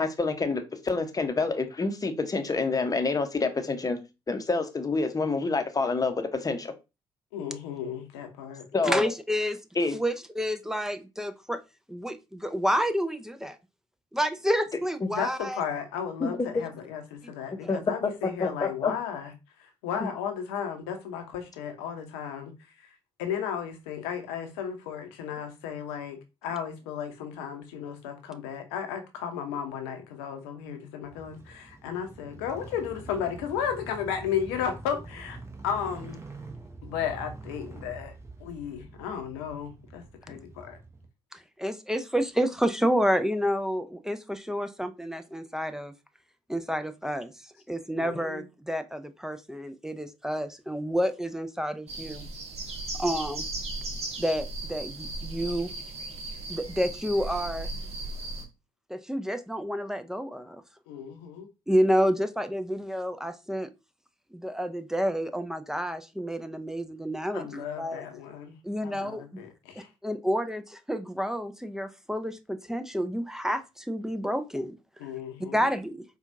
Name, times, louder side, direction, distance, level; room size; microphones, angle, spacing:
voice 1, 0.0-4.0 4.3-6.7 8.7-9.0 9.8-10.0 15.0-15.1 16.2-16.6 17.7-17.8 18.4-18.9 20.0-20.1, left 3 dB, 25° left, 0.8 m, -27 dB
voice 2, 7.3-8.7 15.1-36.2 36.8-40.8 47.9-48.4 60.9-61.5 67.3-69.9 75.0-75.6, left 8 dB, 75° left, 0.7 m, -34 dB
voice 3, 8.8-9.6 9.9-11.6 11.9-13.6 14.1-15.6 17.6-17.8 41.3-45.9 46.5-52.3 53.0-53.5 54.2-55.7 56.5-57.7 58.9-60.6 61.7-63.7 64.3-68.1 68.6-69.4 69.7-74.8 75.5-76.0, equal, 5° right, 0.5 m, -29 dB
sound 1, 31.0-41.1, right 3 dB, 20° right, 0.9 m, -45 dB
sound 2, 51.9-58.4, right 2 dB, 50° right, 1.0 m, -36 dB
4.4 x 2.3 x 2.6 m
hypercardioid pair, 45°, 14 cm